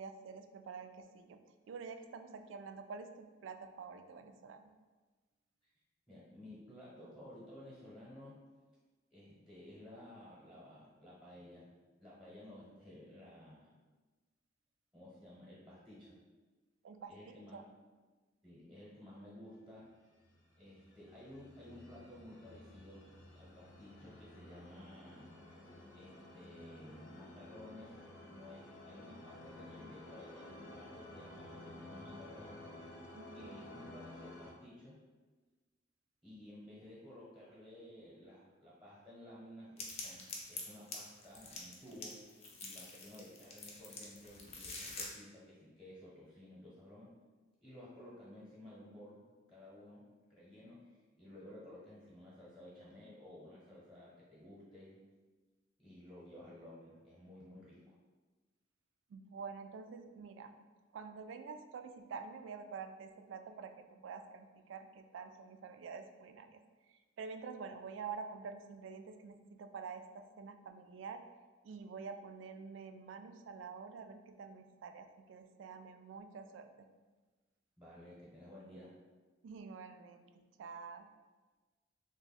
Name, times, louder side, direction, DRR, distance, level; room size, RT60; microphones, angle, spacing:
voice 1, 0.0-1.4 1.7-4.7 16.8-17.1 17.5-17.6 33.1-33.6 59.1-60.6 60.9-66.6 66.9-71.2 71.6-76.9 79.4-81.1, right 5 dB, 75° right, 7 dB, 0.3 m, -48 dB
voice 2, 6.1-8.4 9.1-11.7 12.0-13.7 14.9-16.2 17.1-17.6 18.4-19.9 20.6-23.1 23.3-25.3 25.9-32.6 33.3-35.0 36.2-40.2 40.5-42.2 42.6-47.1 47.6-55.0 55.8-58.0 77.8-78.9, left 1 dB, ahead, -8 dB, 0.8 m, -54 dB
sound 1, 20.2-34.5, left 1 dB, 75° left, 0.7 m, -53 dB
sound 2, 39.8-45.1, left 3 dB, 35° left, 0.5 m, -46 dB
3.5 x 2.1 x 4.0 m, 1.3 s
head